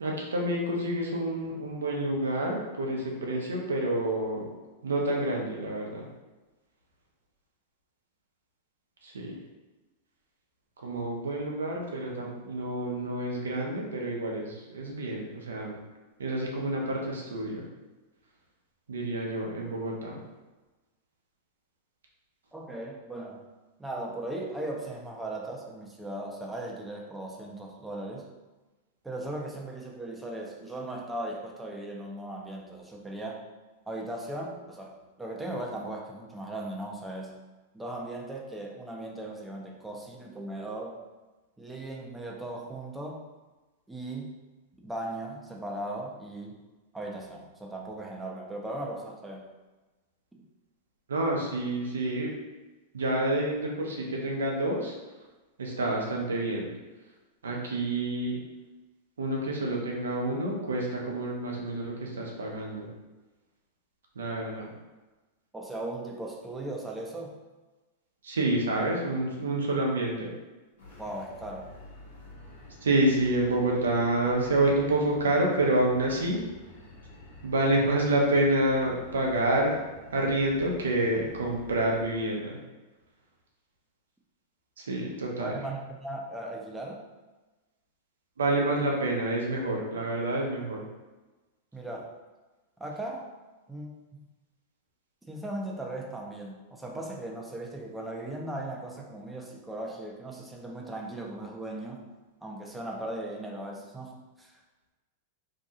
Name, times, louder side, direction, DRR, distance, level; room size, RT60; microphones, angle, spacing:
voice 1, 0.0-4.5 4.8-6.1 9.0-9.4 10.8-15.8 16.2-17.7 18.9-20.2 51.1-52.4 52.9-55.0 55.6-56.7 57.4-58.4 59.2-62.9 64.1-64.7 68.2-70.3 72.8-76.4 77.4-79.8 80.1-82.6 84.8-85.5 88.4-90.9, right 1 dB, 80° right, -1 dB, 0.6 m, -28 dB
voice 2, 22.5-23.5 23.8-28.3 29.0-33.5 33.9-37.4 37.7-41.0 41.6-43.2 43.9-44.4 44.8-46.6 46.9-49.5 65.5-67.4 71.0-71.7 85.4-87.1 91.7-92.1 92.8-93.3 93.7-93.9 95.3-102.1 102.4-104.5, right 1 dB, 5° right, -1 dB, 0.5 m, -38 dB
sound-train whistle, 70.8-82.2, left 1 dB, 65° left, 0.8 m, -49 dB
2.7 x 2.2 x 2.7 m, 1.2 s
hypercardioid pair, 100°, 0 cm